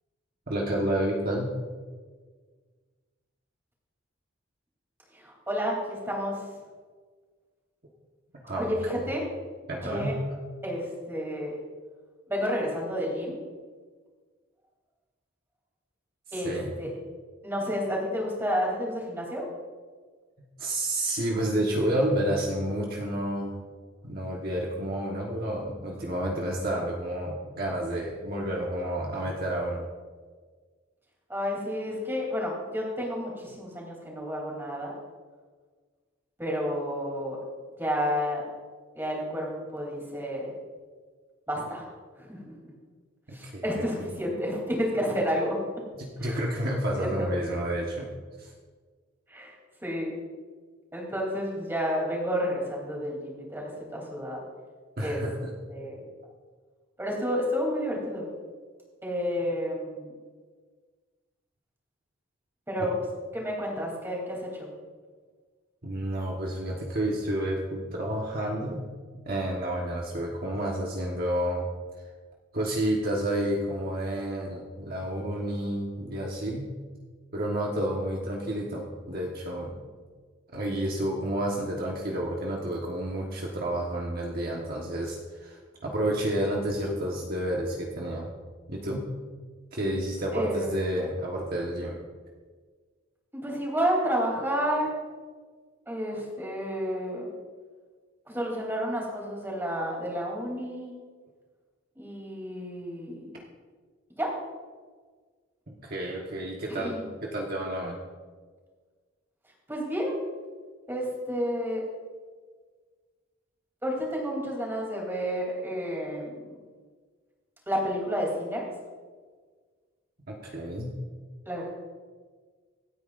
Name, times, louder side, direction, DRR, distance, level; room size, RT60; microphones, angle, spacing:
voice 1, 0.5-1.6 8.3-9.1 9.7-10.2 16.3-16.8 20.6-23.6 24.0-29.8 43.3-44.1 45.9-48.1 48.4-48.5 55.0-55.5 62.8-62.9 65.8-68.9 69.2-71.7 72.5-76.7 77.3-79.8 80.5-88.3 88.7-89.1 89.7-92.0 105.7-107.0 107.2-108.0 120.3-121.0, right 1 dB, 45° right, -2 dB, 1.4 m, -30 dB
voice 2, 5.2-6.4 8.6-9.2 9.8-10.1 10.6-11.5 12.3-13.4 16.3-16.9 17.4-19.4 31.3-34.9 36.4-37.4 37.8-38.4 38.9-40.5 41.5-41.8 42.2-42.4 43.3-45.6 46.2-46.3 46.9-47.7 49.3-49.5 49.8-50.2 50.9-54.4 55.0-55.2 55.7-56.0 57.0-58.3 59.0-60.1 62.7-62.9 63.3-64.7 90.3-90.8 93.3-94.9 95.9-97.3 98.3-101.0 102.0-103.3 104.2-104.3 106.7-107.1 109.7-110.1 110.9-111.8 113.8-116.5 117.7-118.6 121.5-121.7, equal, 10° right, -2 dB, 3.3 m, -30 dB
26.0 x 9.3 x 2.6 m, 1.5 s
head